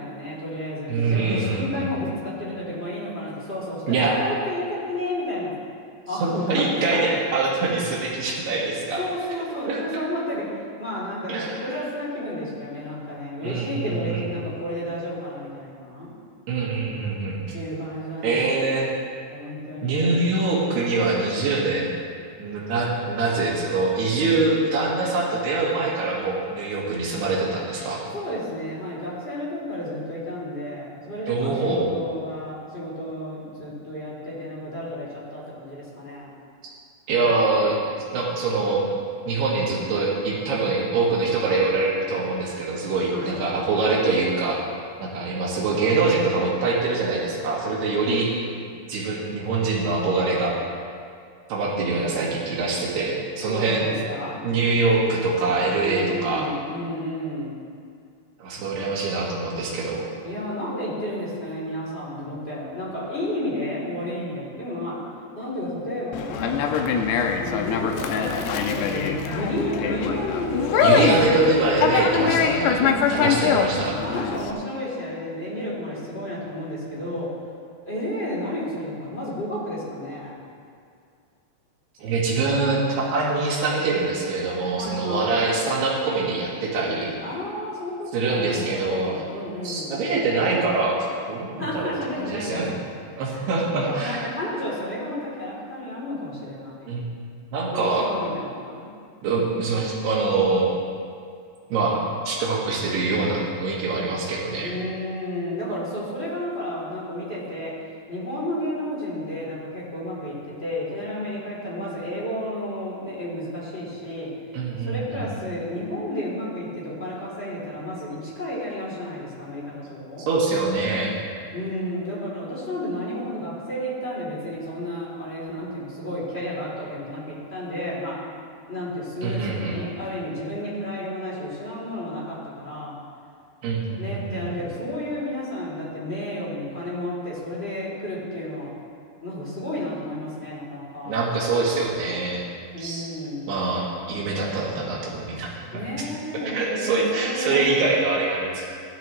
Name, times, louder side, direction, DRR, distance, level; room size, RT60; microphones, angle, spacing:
voice 1, 0.0-5.5 6.1-7.0 9.0-16.1 17.5-18.6 19.3-20.5 28.1-36.3 43.0-43.4 53.4-54.4 55.8-57.6 60.2-65.0 65.3-67.0 67.4-71.2 72.1-73.5 74.0-77.3 77.8-80.5 84.7-85.4 87.2-90.0 91.6-92.7 93.3-93.5 93.8-96.9 97.7-98.9 104.6-107.8 108.1-114.3 114.8-120.3 121.5-128.2 128.7-133.0 134.0-138.7 139.2-141.2 142.7-143.6 145.7-147.9, left 1 dB, 15° left, -7 dB, 2.7 m, -31 dB
voice 2, 0.9-1.9 3.9-4.1 6.2-9.0 9.6-10.0 11.3-11.8 13.4-14.2 16.5-17.4 18.2-18.9 19.8-22.0 22.4-28.0 31.3-31.9 37.1-38.8 39.3-44.6 45.0-48.6 48.9-50.6 51.5-53.9 54.4-56.5 58.4-60.0 70.8-72.8 73.1-73.9 82.0-87.2 88.1-89.1 89.6-91.0 91.3-92.8 93.2-94.2 96.9-97.1 97.5-98.1 99.2-100.7 101.7-104.7 114.5-115.3 120.3-121.1 129.2-129.7 133.6-134.4 141.0-142.4 142.8-143.1 143.5-145.8 146.4-148.7, right 3 dB, 75° right, -4 dB, 3.8 m, -24 dB
Conversation, 66.1-74.5, left 6 dB, 80° left, 2.7 m, -23 dB
16.0 x 12.5 x 3.1 m, 2.3 s
omnidirectional pair, 4.9 m